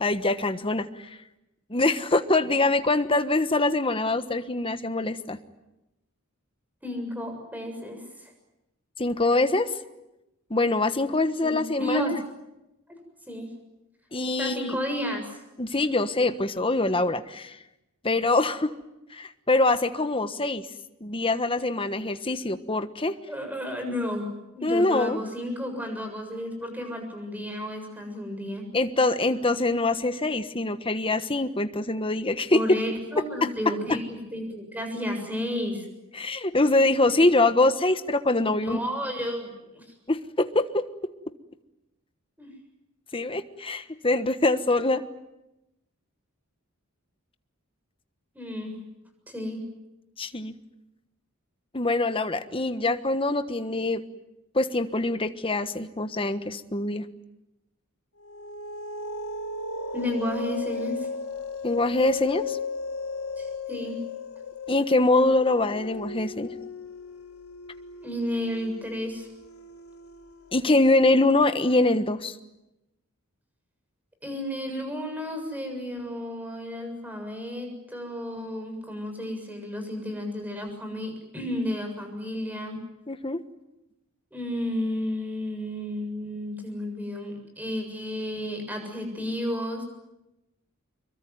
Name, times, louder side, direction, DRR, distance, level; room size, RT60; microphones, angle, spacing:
voice 1, 0.0-1.2 1.7-5.4 9.0-9.7 10.5-12.0 14.1-14.8 15.6-17.6 18.0-18.7 19.1-20.6 21.0-23.1 24.6-25.2 28.7-32.8 36.1-38.8 40.1-40.8 43.1-45.0 50.2-50.5 51.7-54.0 54.5-57.1 61.6-62.6 64.7-66.5 70.5-72.4 83.1-83.4, left 2 dB, 25° left, 10 dB, 1.3 m, -24 dB
voice 2, 6.8-8.3 11.4-12.1 13.3-13.5 14.4-15.3 23.3-28.6 32.5-35.9 38.6-39.8 42.4-42.5 48.3-48.7 49.3-49.6 59.9-61.1 63.4-64.0 68.0-69.3 74.2-82.8 84.3-89.8, left 1 dB, 10° right, 4 dB, 7.1 m, -32 dB
sound 1, 58.2-71.0, left 4 dB, 80° left, 1.9 m, -36 dB
26.5 x 23.0 x 9.5 m, 0.94 s
head